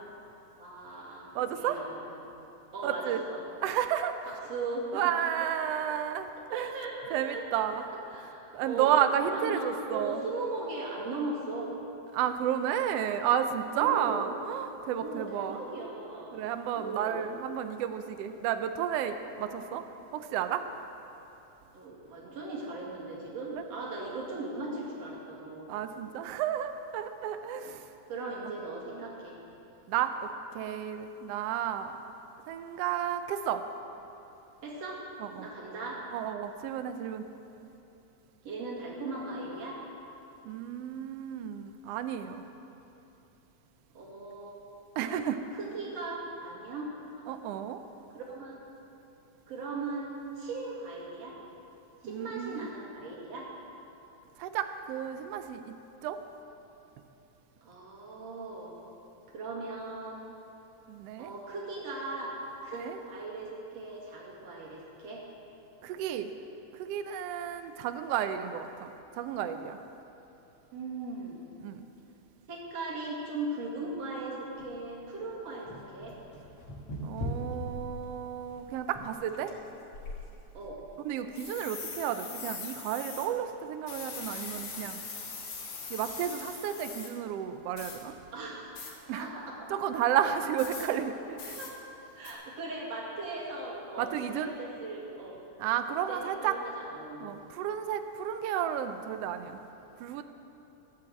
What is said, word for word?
맞았어? 어, 맞지? 박수. 와 재밌다. 아니, 너가 아까 힌트를 줬어. 스무 곡이 안 넘었어. 아 그러네. 아 진짜? 대박 대박. 그래 한번 나를 한번 이겨보시게. 나 몇 턴에 맞췄어? 혹시 알아? 어, 완전히 잘했는데 지금? 그래? 아 나 이거 좀 못 맞힐 줄 알았다. 아 진짜? 그럼 이제 너 생각해. 나? 오케이. 나 생각했어. 했어? 어, 어. 나 간다. 어어 어, 질문해 질문. 얘는 달콤한 과일이야? 음 아니에요. 어 크기가 아니야? 어어. 그러면 그러면 신 과일이야? 신맛이 음. 나는 과일이야? 살짝 그 신맛이 있죠? 어 그러면 네. 어 크기가 큰 네. 과일에 속해? 작은 과일에 속해? 크기 크기는 작은 과일인 것 같아. 작은 과일이야. 음. 음. 색깔이 좀 붉은 과에 속해? 푸른 과에 속해? 어 그냥 딱 봤을 때? 어. 근데 이거 기준을 어떻게 해야 돼? 그냥 이 과일을 떠올렸을 때 생각을 해야 되나? 아니면 그냥 마트에서 샀을 때 기준으로 말해야 되나? 조금 달라가지고 색깔이. 그래 마트에서. 마트 기준? 어. 아 그러면 살짝 어, 푸른색 푸른 계열은 절대 아니야. 붉은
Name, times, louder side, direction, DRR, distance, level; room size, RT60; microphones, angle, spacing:
voice 1, 0.6-2.0 2.7-3.4 4.3-5.1 5.6-5.9 6.5-7.4 7.8-9.0 9.3-11.7 13.8-14.3 14.9-16.5 16.7-17.2 19.4-19.6 21.2-21.3 21.7-25.8 28.1-29.4 34.6-35.0 35.4-36.0 38.4-39.8 43.9-44.6 45.0-47.3 48.1-48.6 49.5-51.4 52.0-53.5 57.6-58.7 59.3-60.2 61.2-62.3 62.6-63.5 63.7-65.2 70.7-71.4 72.5-76.2 80.5-80.8 88.3-88.7 89.1-89.8 91.6-91.7 92.1-95.4 96.1-97.3, right 2 dB, 60° right, -4 dB, 3.2 m, -38 dB
voice 2, 1.3-1.8 2.8-3.2 3.6-4.1 4.9-6.7 7.1-7.8 8.5-10.2 12.1-15.6 16.3-19.8 20.1-20.6 23.5-23.6 25.7-27.9 29.9-30.1 30.5-31.9 32.5-33.6 35.2-35.5 36.1-37.2 40.4-42.4 45.0-45.4 47.3-47.8 52.0-52.7 54.4-55.7 56.0-56.2 60.9-61.3 62.7-63.0 65.8-66.3 66.8-69.8 71.6-71.8 77.0-79.5 81.0-85.0 85.9-88.1 89.1-89.3 89.7-91.6 94.0-94.6 95.6-96.5 97.2-99.6 100.0-100.2, right 10 dB, 85° right, 9 dB, 1.4 m, -32 dB
sound 1, 73.8-73.9 74.6-74.7 75.3-75.4 75.6-78.1 78.4-78.6 78.9-79.5 79.9-80.7 81.4-83.3 83.9-87.1 87.8-88.0 88.7-88.9 90.6-90.9 91.4-91.7 92.2-92.3, left 3 dB, 55° left, 2.3 m, -40 dB
13.5 x 8.6 x 7.6 m, 2.9 s
omnidirectional pair, 3.4 m